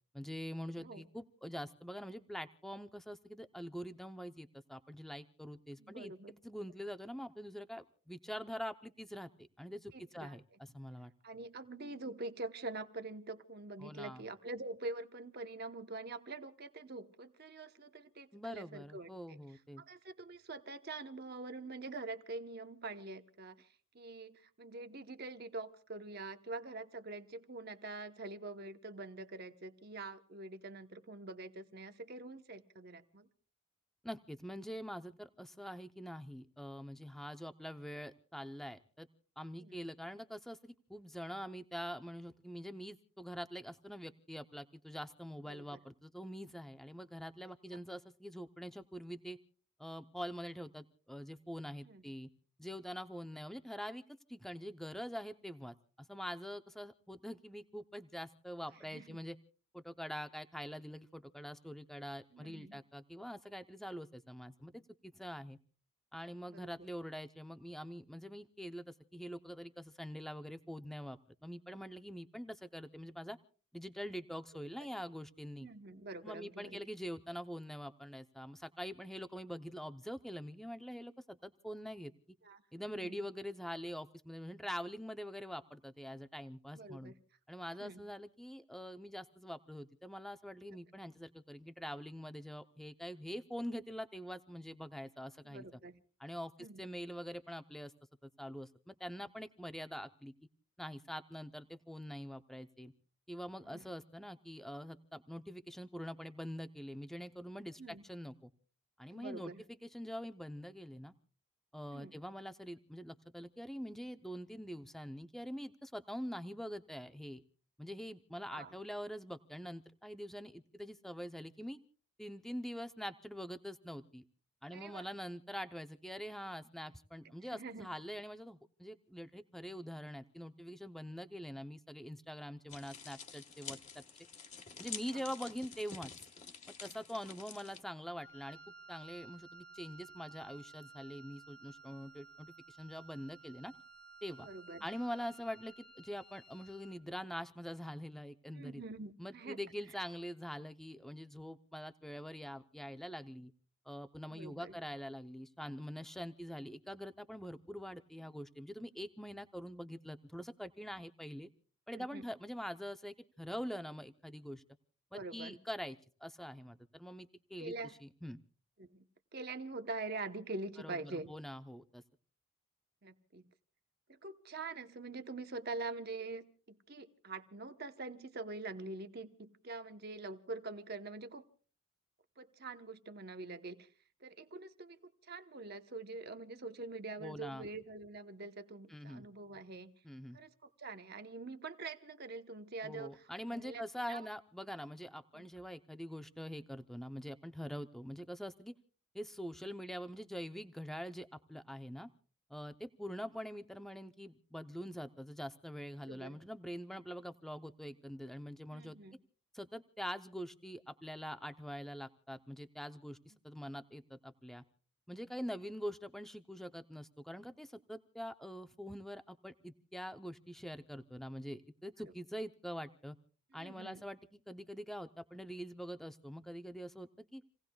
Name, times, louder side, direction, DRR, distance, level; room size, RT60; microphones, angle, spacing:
voice 1, 0.1-11.1 13.8-14.2 18.3-19.8 34.0-39.1 39.4-49.4 49.8-52.3 52.6-54.0 54.3-59.4 59.7-65.6 66.1-73.4 73.7-75.7 76.2-82.1 82.7-87.1 87.5-95.6 96.2-97.9 98.2-100.3 100.8-102.9 103.3-108.5 109.0-111.1 111.7-117.4 117.8-121.8 122.2-124.2 124.6-134.0 134.8-136.1 136.8-143.7 144.2-144.5 144.8-148.8 149.2-153.5 153.9-161.5 161.9-164.6 165.1-167.7 168.0-168.4 170.8-172.0 187.2-187.7 188.9-189.3 190.0-190.4 192.8-198.7 199.1-202.1 202.5-209.0 209.5-214.6 215.1-223.2 223.5-227.4, equal, ahead, 8 dB, 0.6 m, -45 dB
voice 2, 5.8-6.3 9.9-10.6 11.2-19.4 19.8-23.7 23.9-33.3 39.6-39.8 45.5-45.8 47.7-47.8 51.8-52.0 58.8-59.2 62.3-62.8 66.5-66.7 75.6-76.8 82.4-82.6 82.9-83.2 86.7-87.1 87.8-88.0 95.5-96.0 96.6-96.8 103.7-103.9 107.8-108.0 109.1-109.6 111.9-112.1 118.5-118.7 124.7-125.1 127.5-127.9 135.1-135.2 144.4-144.8 148.5-149.6 154.3-154.8 161.9-162.2 165.1-165.6 167.6-168.0 168.8-169.1 169.3-171.3 173.0-173.5 174.1-181.4 182.4-183.9 184.2-189.9 190.3-194.3 195.3-195.5 206.0-206.4 208.7-209.2 223.5-224.0, right 3 dB, 50° right, 9 dB, 1.0 m, -45 dB
sound 1, 132.7-137.8, left 6 dB, 35° left, 1.4 m, -49 dB
Wind instrument woodwind instrument, 138.2-147.0, right 4 dB, 55° left, 1.3 m, -56 dB
29.0 x 17.5 x 2.3 m, 0.39 s
head